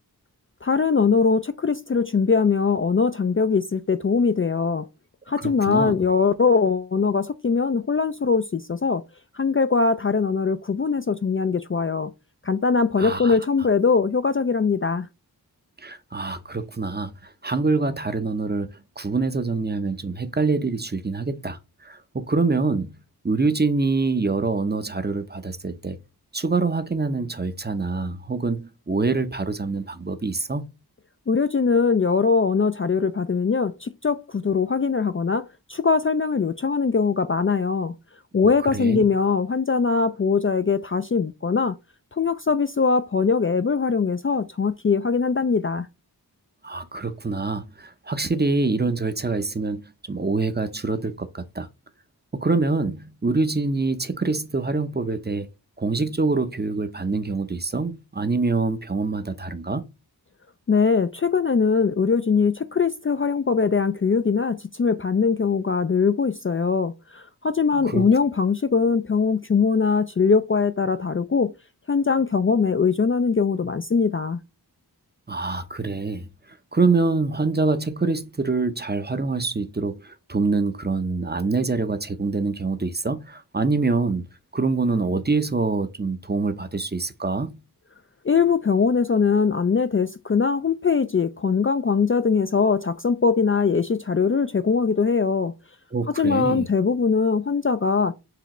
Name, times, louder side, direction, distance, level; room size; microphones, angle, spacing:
voice 1, 0.6-4.9 5.3-9.0 9.3-12.1 12.4-15.1 31.3-37.9 38.3-41.8 42.1-45.9 60.7-71.5 71.9-74.4 88.2-95.5 96.1-98.1, left 5 dB, 35° left, 0.4 m, -21 dB
voice 2, 5.4-5.9 13.0-13.4 15.8-18.7 19.0-22.9 23.2-26.0 26.3-30.6 38.4-39.0 46.6-49.8 50.1-51.7 52.3-55.5 55.8-59.8 67.7-68.1 75.3-84.3 84.5-87.6 95.9-96.7, right 3 dB, 25° right, 0.6 m, -25 dB
4.8 x 3.3 x 3.0 m
wide cardioid pair, 50°, 39 cm